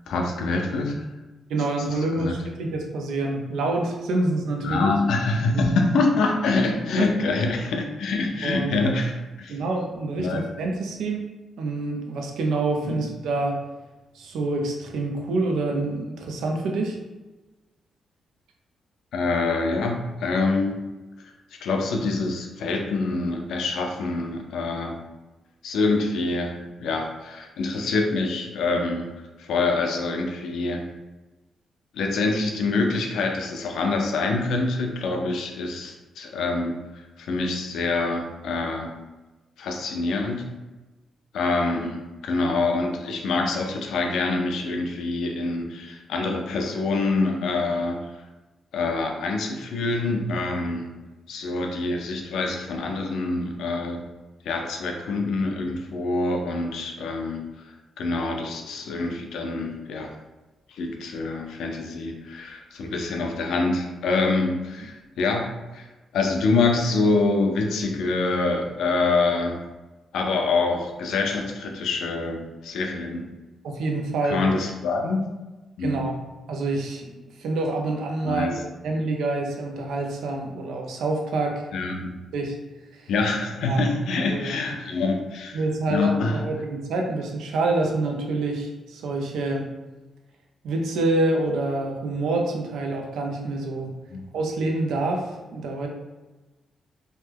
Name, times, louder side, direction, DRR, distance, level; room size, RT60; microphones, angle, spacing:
voice 1, 0.1-1.1 2.2-2.3 4.6-9.6 10.2-10.4 12.9-13.0 19.1-20.8 21.6-25.0 25.6-26.5 26.8-29.1 29.4-30.8 31.9-36.8 37.2-38.9 39.6-40.4 41.3-48.0 48.7-50.9 51.3-54.0 54.5-57.4 58.0-60.1 60.7-65.5 65.7-65.9 66.1-69.6 70.1-73.2 74.2-75.2 75.8-76.0 78.2-78.5 81.7-82.1 83.1-85.6 85.9-86.4 94.1-94.2, left 3 dB, 85° left, 3 dB, 0.5 m, -25 dB
voice 2, 1.5-4.9 5.5-5.6 7.0-7.1 8.4-8.8 9.5-11.2 11.6-13.6 14.1-17.0 73.6-74.5 75.8-81.7 82.3-82.6 82.9-83.1 83.7-83.8 84.2-84.5 85.5-89.7 90.6-94.0 94.3-95.9, right 2 dB, 90° right, 2 dB, 0.5 m, -27 dB
3.1 x 2.2 x 3.4 m, 1.1 s
cardioid pair, 125°, 0 cm